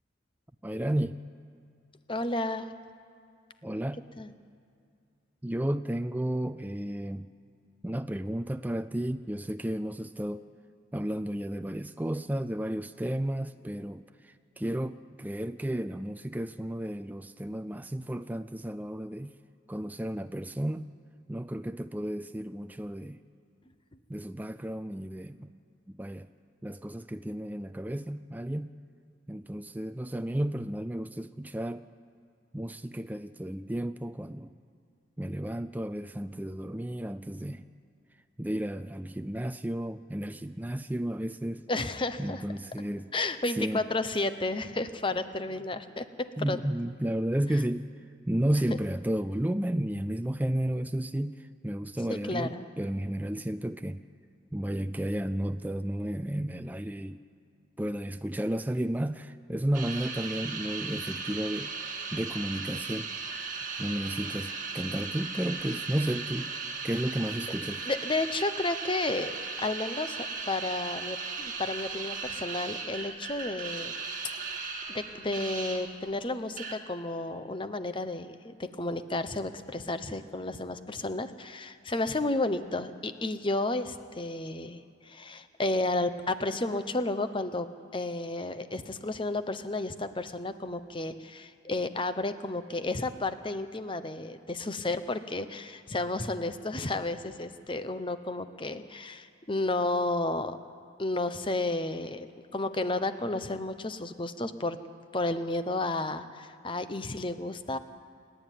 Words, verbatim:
Mayrani, Hola, ¿qué hola. tal? Yo tengo eh, una pregunta para ti. Yo sé que hemos estado hablando ya de varias cosas, de varios temas, pero quiero creer que la música es uno de los temas más importantes a la hora de conocer a una persona, ¿no? Creo que te puede decir mucho de, de su background y de, vaya, las cosas que tiene en la cabeza alguien. Entonces, no sé, a mí en lo personal me gusta escuchar música casi todo el tiempo, cuando me levanto, a veces antes de dormir, antes de, de ir al, al gimnasio, en el gimnasio a veces. Entonces, sí, veinticuatro siete para terminar pronto. mm, la verdad es que sí, no siempre a todo volumen, ni al mismo género, eso sí, me gusta Sí, variarlo, claro. pero en general siento que, vaya, que haya notas, ¿no? en, en el aire y pueda escucharlas a alguien más, es una manera también muy efectiva de, de comunicación. No necesitas cantar tú, pero pues no sé tú, ¿qué es lo que más escuchas? De, de hecho, creo que, al menos para mi, para mi opinión personal, el hecho de, de, de tener la música como una manera de, de comunicarse o expresarse con las demás personas se me hace muy bonito. Y, y yo, este, Eh, al- aprecio mucho luego cuando eh, estás conociendo a una persona y esta persona como que eh, abre como que esa parte íntima de, de su ser, porque seamos honestos, a veces este, uno como que no, no se, como que no da a conocer mucho sus gustos por, por el miedo a, a, y si le gusta.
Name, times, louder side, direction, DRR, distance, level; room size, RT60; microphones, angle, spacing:
voice 1, 0.6-1.2 3.6-4.0 5.4-7.3 7.8-10.4 10.9-19.4 19.7-20.9 21.3-23.2 24.1-25.5 26.0-26.3 26.6-28.7 29.3-31.8 32.5-34.5 35.2-37.6 38.4-41.7 42.2-43.1 43.6-43.8 46.4-47.9 48.3-54.0 54.5-57.2 57.8-61.7 62.1-63.1 63.8-66.5 66.8-67.8, right 1 dB, 10° right, 11 dB, 0.4 m, -32 dB
voice 2, 2.1-2.7 4.2-4.3 41.7-42.4 43.1-46.6 52.1-52.7 67.9-69.3 69.6-73.9 74.9-100.6 101.0-104.8 105.1-107.8, left 2 dB, 25° left, 11 dB, 0.9 m, -32 dB
sound 1, 59.7-76.1 76.6-76.7, right 4 dB, 40° right, 2.1 m, -37 dB
29.0 x 10.5 x 9.3 m, 2.4 s
head